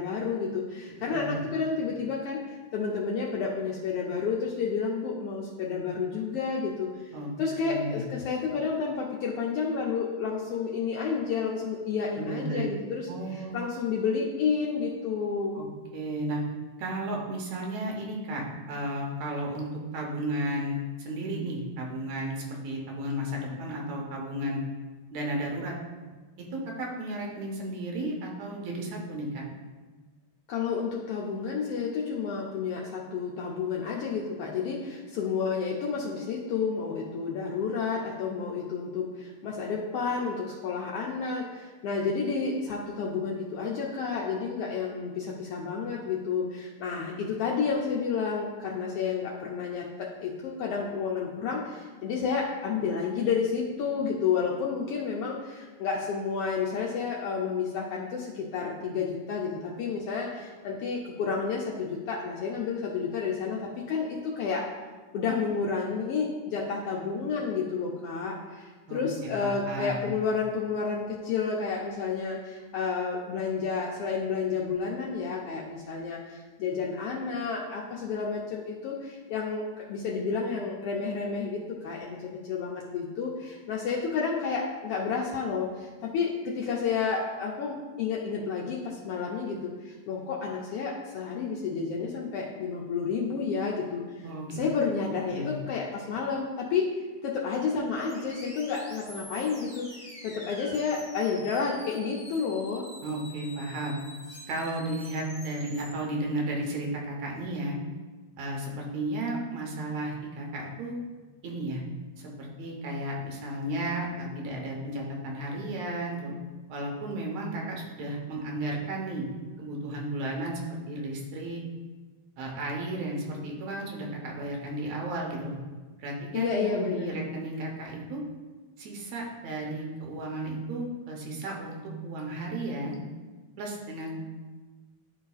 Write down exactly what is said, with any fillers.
baru gitu. Karena anak tuh kadang tiba-tiba kan teman-temannya pada punya sepeda baru, terus dia bilang, "Bu, mau sepeda baru juga," gitu. Oh. Terus kayak ke saya tuh kadang tanpa pikir panjang lalu langsung ini aja, langsung iyain aja gitu, terus Oh. langsung dibeliin gitu. Oke. Nah, kalau misalnya ini Kak, eee, kalau untuk tabungan sendiri nih, tabungan seperti tabungan masa depan atau tabungan dana darurat, itu Kakak punya rekening sendiri atau jadi satu nih Kak? Kalau untuk tabungan saya itu cuma punya satu tabungan aja gitu, Kak. Jadi semuanya itu masuk di situ, mau itu darurat atau mau itu untuk masa depan, untuk sekolah anak. Nah, jadi di satu tabungan itu aja, Kak. Jadi nggak yang pisah-pisah banget gitu. Nah, itu tadi yang saya bilang, karena saya nggak pernah nyatet itu kadang keuangan kurang, jadi saya ambil lagi dari situ gitu. Walaupun mungkin memang nggak semua, misalnya saya eh, memisahkan itu sekitar tiga juta gitu, tapi misalnya nanti kekurangannya satu juta, nah saya ngambil satu juta dari sana, tapi kan itu kayak udah mengurangi jatah tabungan gitu loh, Kak. Terus, Oke, eee, kayak paham. pengeluaran-pengeluaran kecil kayak misalnya, eee, belanja selain belanja bulanan ya, kayak misalnya jajan anak, apa segala macam itu yang bisa dibilang yang remeh-remeh gitu, Kak, yang kecil-kecil banget gitu. Nah, saya itu kadang kayak nggak berasa loh, tapi ketika saya, apa, ingat-ingat lagi pas malamnya gitu, "Loh kok anak saya sehari bisa jajannya sampai lima puluh ribu ya?" Gitu. Oh Saya baru gitu. nyadarnya itu kayak pas malam, tapi tetep aja sama aja, saya tuh nggak ngapa-ngapain gitu. Tetep aja saya, "Ah, ya udahlah," kayak gitu loh. Oke, paham. Kalau dilihat dari atau didengar dari cerita Kakak nih ya, eee, sepertinya masalah di Kakak tuh ini ya, seperti kayak misalnya, eee, tidak ada pencatatan harian tuh, walaupun memang Kakak sudah menganggarkan nih kebutuhan bulanan seperti listrik, eee, air yang seperti itu kan sudah Kakak bayarkan di awal gitu. Berarti kan Iya iya, di bener. rekening Kakak itu sisa dari keuangan itu, eee, sisa untuk uang harian plus dengan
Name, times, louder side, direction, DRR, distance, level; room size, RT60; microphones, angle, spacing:
voice 1, 0.0-7.1 7.4-15.6 30.5-64.7 65.1-94.2 94.5-99.9 100.2-102.9 126.3-127.2, left 5 dB, 85° left, -3 dB, 1.2 m, -30 dB
voice 2, 1.1-1.4 7.1-7.3 7.6-8.0 12.2-12.6 13.1-13.6 15.5-15.6 15.9-16.4 16.8-24.6 25.1-25.8 26.4-29.4 68.9-69.0 69.4-70.1 94.2-94.6 95.3-95.6 103.0-104.0 104.5-107.8 108.4-111.0 111.4-111.8 112.2-116.3 116.7-119.3 119.6-121.6 122.4-125.6 126.0-128.2 128.8-133.0 133.6-134.1, right 1 dB, 70° right, -1 dB, 2.2 m, -33 dB
sound 1, 97.9-105.9, left 1 dB, 5° right, 0.4 m, -47 dB
12.0 x 4.0 x 2.4 m, 1.3 s
omnidirectional pair, 3.3 m